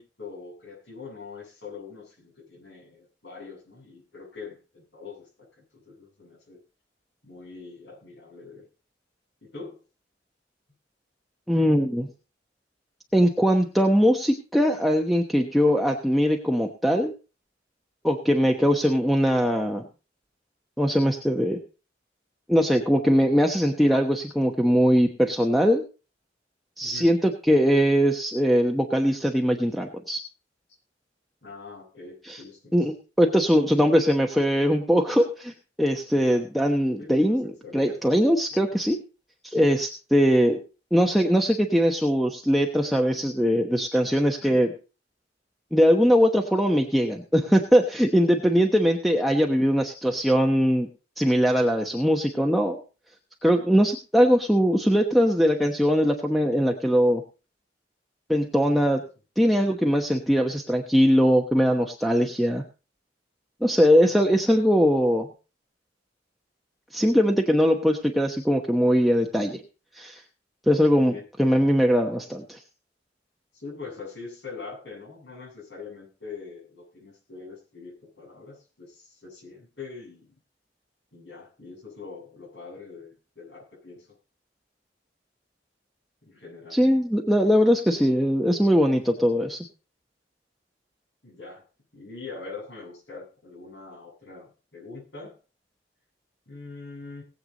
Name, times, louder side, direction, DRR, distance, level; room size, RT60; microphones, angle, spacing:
voice 1, 0.0-6.6 7.2-8.6 9.4-9.8 26.8-27.1 31.4-32.8 36.1-36.5 37.0-37.3 37.6-38.0 71.1-71.2 73.5-80.3 81.1-84.1 86.2-86.8 91.2-91.6 91.9-95.4 96.5-97.2, left 4 dB, 70° left, -2 dB, 7.9 m, -43 dB
voice 2, 11.5-12.1 13.1-17.1 18.0-19.8 20.8-21.6 22.5-25.8 26.8-30.2 32.2-32.4 32.7-35.5 35.8-39.0 39.4-40.6 40.9-44.7 45.7-50.9 51.2-52.8 53.4-57.2 58.3-59.0 59.4-62.6 63.6-65.3 66.9-69.6 69.9-70.2 70.7-72.6 86.7-89.7, equal, ahead, 1 dB, 1.0 m, -21 dB
19.5 x 8.1 x 4.0 m, 0.35 s
head